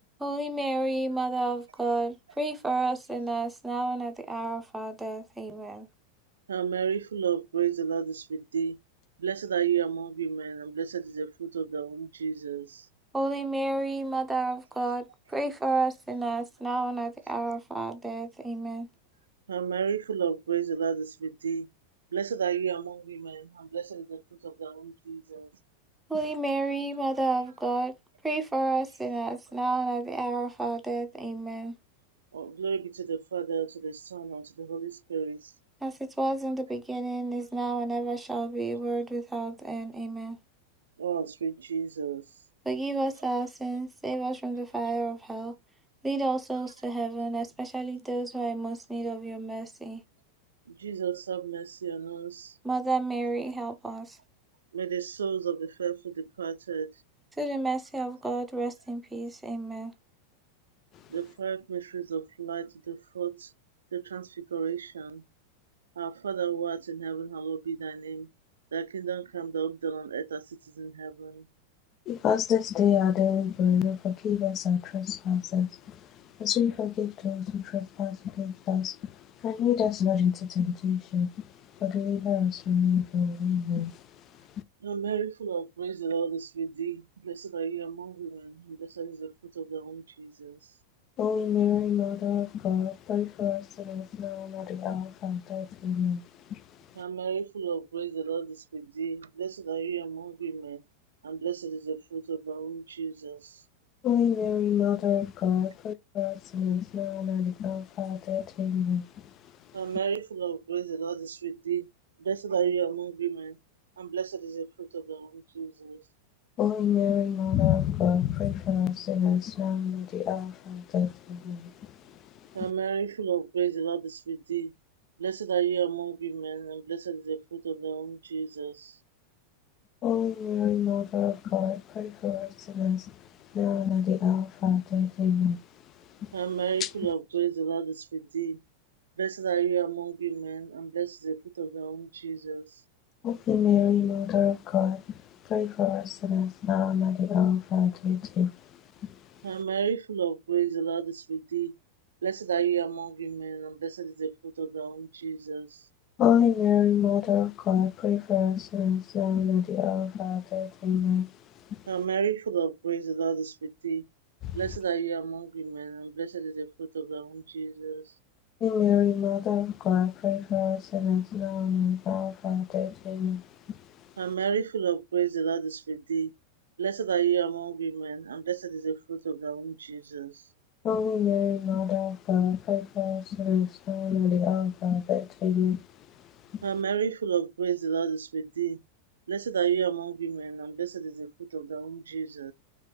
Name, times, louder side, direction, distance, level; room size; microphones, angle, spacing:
voice 1, 0.2-5.9 13.1-18.9 26.1-28.0 28.2-31.8 35.8-40.4 42.6-45.5 46.0-50.0 52.6-54.2 57.4-59.9, right 2 dB, 5° right, 0.8 m, -31 dB
voice 2, 6.5-8.8 9.2-12.9 19.5-21.7 22.1-25.5 32.3-35.5 41.0-42.2 50.7-52.5 54.7-56.9 61.1-63.5 63.9-65.2 66.0-68.3 68.7-70.4 70.8-71.5 84.8-90.6 97.0-100.8 101.2-103.6 109.7-111.9 112.2-113.6 114.0-116.0 122.5-124.7 125.2-129.0 136.3-138.6 139.2-142.7 149.4-151.7 152.2-155.8 161.9-164.0 164.5-168.1 174.2-176.3 176.8-180.4 186.6-188.8 189.3-192.5, right 7 dB, 70° right, 0.3 m, -32 dB
voice 3, 72.1-75.7 76.4-79.0 79.4-81.3 81.8-83.9 91.2-96.2 104.0-109.0 116.6-121.7 130.0-133.0 133.5-135.6 143.2-145.0 145.5-148.5 156.2-161.3 168.6-173.4 180.8-185.8, left 9 dB, 35° left, 0.4 m, -27 dB
4.4 x 2.9 x 3.1 m
figure-of-eight pair, 90°, 0 cm